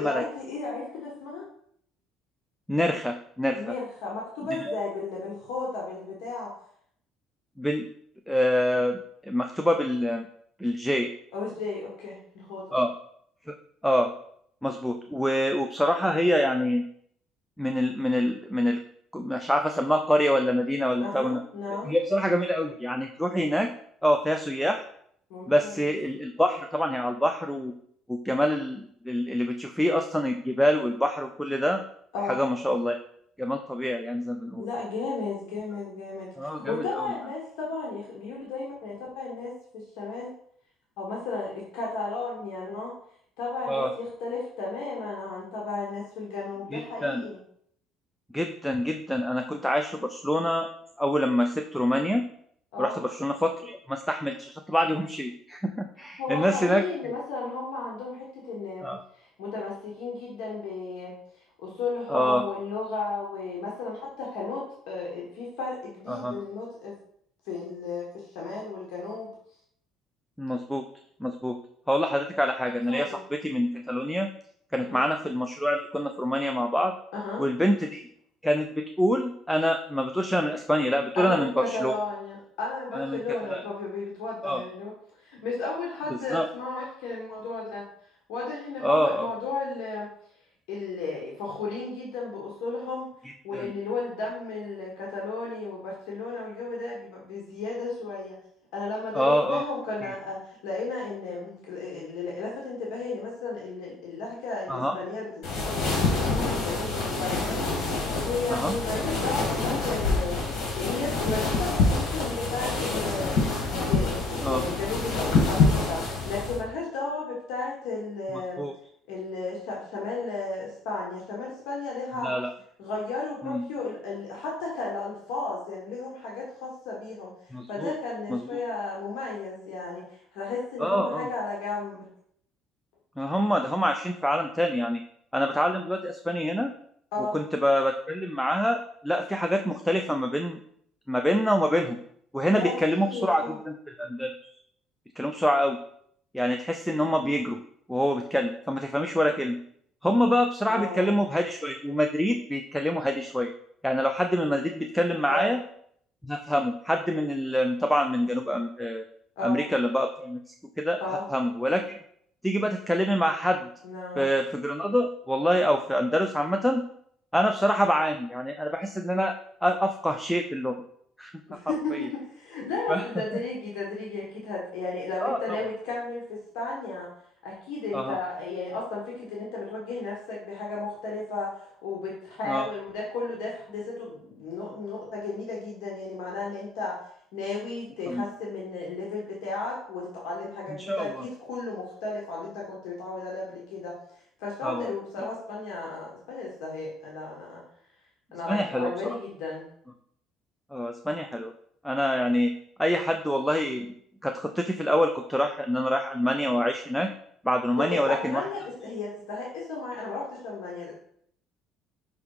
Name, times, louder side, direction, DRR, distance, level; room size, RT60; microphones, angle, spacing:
voice 1, 0.0-1.5 3.5-6.5 11.3-12.8 21.0-21.9 25.3-25.9 32.1-32.4 34.6-40.3 41.0-42.9 43.4-47.4 52.7-53.0 56.2-58.9 59.2-61.2 61.6-67.0 67.4-69.3 72.9-73.2 74.8-75.0 77.1-77.4 81.1-84.9 85.2-87.8 88.3-90.1 90.7-93.1 93.4-98.4 98.7-105.3 105.6-107.6 107.9-110.4 110.7-113.3 113.9-118.6 119.1-122.3 122.8-127.3 127.7-132.1 137.1-137.4 142.5-142.8 143.0-143.6 150.7-151.1 155.3-155.5 159.4-159.6 161.0-161.2 163.8-164.3 171.5-177.1 177.4-187.0 187.3-193.9 194.4-197.6 198.3-199.7 207.8-210.9, left 3 dB, 85° left, -2 dB, 1.4 m, -34 dB
voice 2, 2.7-3.8 4.6-4.7 7.6-7.9 8.3-9.0 9.2-10.3 10.6-11.1 12.7-12.9 13.5-13.6 13.8-14.1 14.6-16.9 17.6-18.8 19.1-21.4 21.8-23.7 24.0-24.8 25.5-27.7 28.1-31.8 32.3-33.0 33.4-34.7 36.4-37.1 43.7-43.9 46.7-47.2 48.3-50.7 51.0-52.3 52.8-57.1 58.8-59.0 62.1-62.4 66.1-66.4 70.4-70.8 71.2-71.6 71.9-74.3 74.7-76.9 77.4-78.0 78.4-81.9 82.9-83.2 83.5-83.6 84.4-84.6 86.3-86.5 88.8-89.3 93.5-93.7 99.1-99.6 104.7-105.0 108.5-108.7 114.4-114.6 118.6-118.7 122.2-122.5 123.4-123.6 127.5-127.9 128.3-128.6 130.8-131.3 133.2-135.0 135.3-136.7 137.2-140.6 141.1-142.0 142.3-144.3 145.2-145.8 146.3-147.6 147.9-149.6 150.0-153.5 153.8-155.6 156.2-159.0 159.4-160.4 160.8-162.0 162.4-163.7 164.2-166.8 167.3-169.3 169.6-170.8 171.2-171.3 171.9-172.0 172.9-173.0 175.2-175.6 177.9-178.2 182.5-182.7 188.1-188.2 190.8-191.3 194.6-194.9 198.5-198.9 200.7-201.5 201.8-203.9 204.2-207.1 207.4-208.4, equal, 5° left, 5 dB, 0.4 m, -26 dB
sound 1, 105.4-116.6, left 3 dB, 70° left, 2.2 m, -26 dB
5.9 x 3.5 x 4.8 m, 0.66 s
cardioid pair, 120°, 0 cm